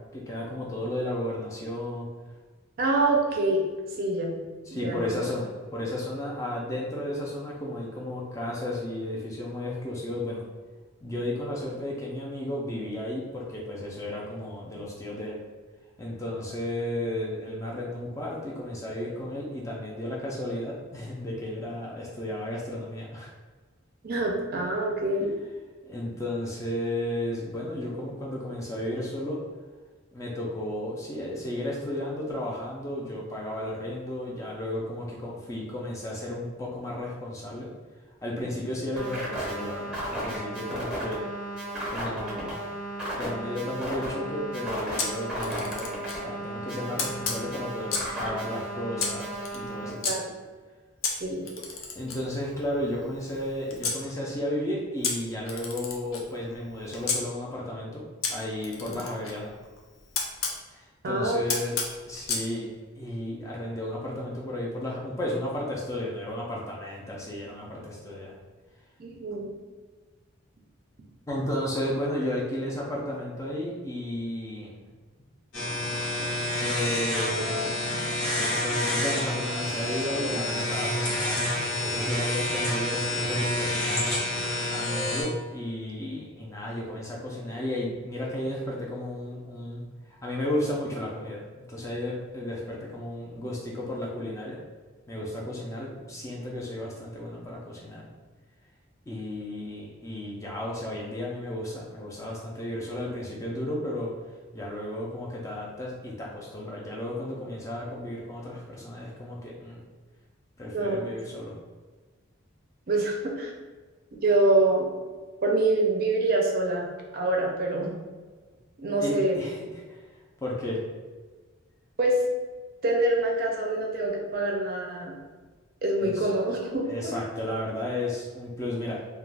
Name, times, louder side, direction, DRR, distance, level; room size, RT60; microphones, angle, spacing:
voice 1, 0.0-2.1 4.7-10.4 11.0-15.4 16.0-23.3 25.8-29.4 30.1-37.7 38.2-41.2 41.9-42.6 43.2-50.1 51.9-58.0 58.3-59.5 60.7-61.8 62.1-62.7 63.0-68.3 71.3-74.9 76.6-77.7 78.3-84.2 84.7-94.6 95.1-98.0 99.1-104.1 104.5-109.8 110.6-111.6 119.0-119.6 119.9-120.1 120.4-120.8 126.0-126.3 126.8-129.0, left 1 dB, 15° left, -3 dB, 0.4 m, -33 dB
voice 2, 2.8-3.6 4.0-4.4 4.8-5.1 24.0-25.3 50.1-50.3 51.2-51.4 61.0-61.4 69.0-69.5 110.7-111.0 112.9-113.5 114.1-114.9 115.4-116.9 117.1-118.0 118.8-119.4 122.0-122.2 122.8-125.2 125.8-127.1, right 2 dB, 45° right, 0 dB, 0.4 m, -25 dB
sound 1, 39.0-49.9, right 1 dB, 5° right, 0.7 m, -34 dB
Camera, 45.0-46.2 47.0-48.2 49.0-50.1 51.0-54.0 55.0-57.2 58.2-60.6 61.5-62.5, left 4 dB, 80° left, 0.5 m, -33 dB
sound 2, 75.5-85.2, left 1 dB, 60° left, 0.9 m, -28 dB
2.4 x 2.2 x 3.2 m, 1.4 s
head